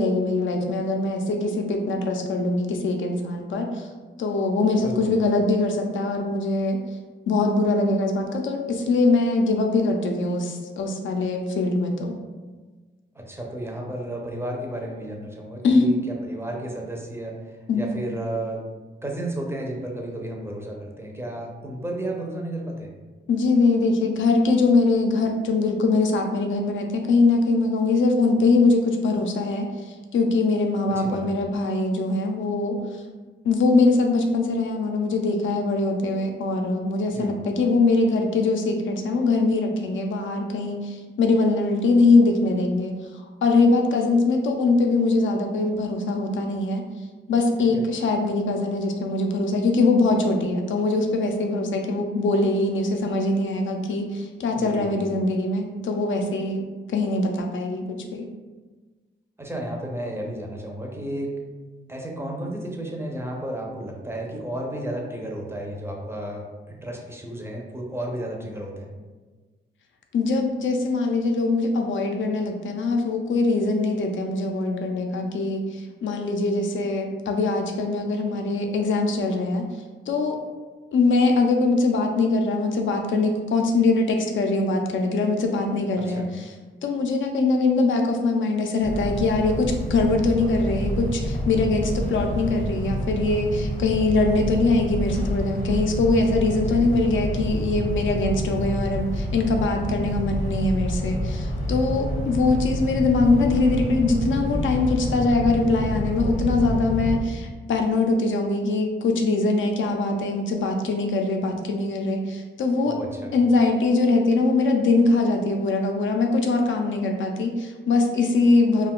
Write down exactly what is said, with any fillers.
मेरी लाइफ में अगर मैं ऐसे किसी पे इतना ट्रस्ट कर लूँगी किसी एक इंसान पर, तो वो मेरे साथ कुछ भी बिल्कुल। गलत भी कर सकता है और मुझे बहुत बुरा लगेगा इस बात का, तो इसलिए मैं गिव अप ही कर चुकी हूँ उस उस वाले फ़ील्ड में तो। अच्छा, तो यहाँ पर परिवार के बारे में भी जानना चाहूँगा कि क्या परिवार के सदस्य या फिर कज़िन्स होते हैं जिन पर कभी-कभी हम भरोसा करते हैं, क्या उन पर भी आप भरोसा नहीं कर पाते? जी नहीं, देखिए घर के जो मेरे घर जो बिल्कुल मेरे साथ मेरे घर में रहते हैं, कहीं न कहीं मैं कहूँगी सिर्फ़ उन पे ही मुझे कुछ भरोसा है, क्योंकि मेरे अच्छी माँ-बाप और बात है। मेरा भाई जो है वो वो मेरे साथ बचपन से रहे हैं, उन्होंने मुझे देखा है बड़े होते हुए और मुझे ऐसा जी। लगता है कि वो मेरे घर के जो सीक्रेट्स हैं वो घर में ही रखेंगे, बाहर कहीं मेरी वल्नरेबिलिटी नहीं दिखने देंगे। और रही बात कज़िन्स में, तो उन पे भी मुझे ज़्यादा कोई भरोसा होता नहीं है। बस एक बिल्कुल। शायद मेरी कज़िन है जिस पे मुझे भरोसा है, क्योंकि वो बहुत छोटी है, तो मुझे उस पे वैसे ही भरोसा है कि वो बोलेगी ही नहीं, उसे समझ ही नहीं आएगा कि क्या चल रहा है मेरी बिल्कुल। ज़िंदगी में, तो वो वैसे ही कहीं नहीं बता पाएगी कुछ भी। अच्छा, यहाँ पे मैं यह भी जानना चाहूँगा कि ऐसे कौन-कौन से सिचुएशन हैं जहाँ पर आपको लगता है कि और भी ज़्यादा ट्रिगर होता है, ये जो आपका ट्रस्ट इश्यूज़ हैं, वो और भी ज़्यादा ट्रिगर होते हैं? जब जैसे मान लीजिए लोग मुझे अवॉइड करने लगते हैं ना और वो कोई रीज़न नहीं देते हैं मुझे अवॉइड करने का, कि मान लीजिए जैसे अभी आजकल में अगर हमारे एग्ज़ाम्स चल रहे हैं, तो मैं अगर कोई मुझसे बात नहीं कर रहा है, मैं उनसे बात करने को कॉन्स्टेंटली उन्हें टेक्स्ट कर रही हूँ बात करने के लिए और मुझसे बात नहीं कर रहे अच्छा। हैं, तो मुझे ना कहीं न कहीं मतलब बैक ऑफ माय माइंड ऐसा रहता है कि यार ये कुछ गड़बड़ तो नहीं कर रहे हैं, कुछ मेरे अगेंस्ट तो प्लॉट नहीं कर रही, या फिर ये कहीं लड़ने तो नहीं आएगी मेरे से थोड़ी देर में, कहीं इसको कोई ऐसा रीज़न तो नहीं मिल गया कि ये मेरे अगेंस्ट हो गए और अब इनका बात करने का मन नहीं है मेरे से। तो वो चीज़ मेरे दिमाग में ना धीरे-धीरे जितना वो टाइम खिंचता जाएगा रिप्लाई आने में, उतना ज़्यादा मैं पैरानॉइड होती जाऊँगी कि कुछ रीज़न है, क्या बात है, मुझसे बात क्यों नहीं कर रहे बात क्यों नहीं कर रहे? तो वो ओह! अच्छा। एंग्ज़ायटी जो रहती है ना, वो मेरा दिन खा जाती है पूरा का पूरा, मैं कुछ और काम नहीं कर पाती, बस इसी भरो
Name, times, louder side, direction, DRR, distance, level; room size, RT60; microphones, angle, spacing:
voice 1, 0.0-3.9 4.2-6.8 7.3-12.2 15.6-15.9 17.7-17.9 23.3-29.7 30.1-32.8 33.4-42.9 43.4-46.8 47.3-56.6 56.9-58.3 70.1-79.6 80.1-80.4 80.9-86.4 86.8-113.0 113.3-118.9, left 3 dB, 80° left, 3 dB, 0.4 m, -22 dB
voice 2, 4.8-5.1 13.1-16.0 16.2-17.4 17.7-18.6 19.0-22.9 31.0-31.3 37.1-37.3 47.7-47.8 54.5-55.0 59.4-61.3 61.9-68.9 86.0-86.3 96.6-96.8 112.8-113.4, right 1 dB, 15° right, 0 dB, 0.4 m, -32 dB
sound 1, 88.8-107.2, equal, 40° left, 0.7 m, -28 dB
2.4 x 2.2 x 3.6 m, 1.3 s
wide cardioid pair, 135°, 20 cm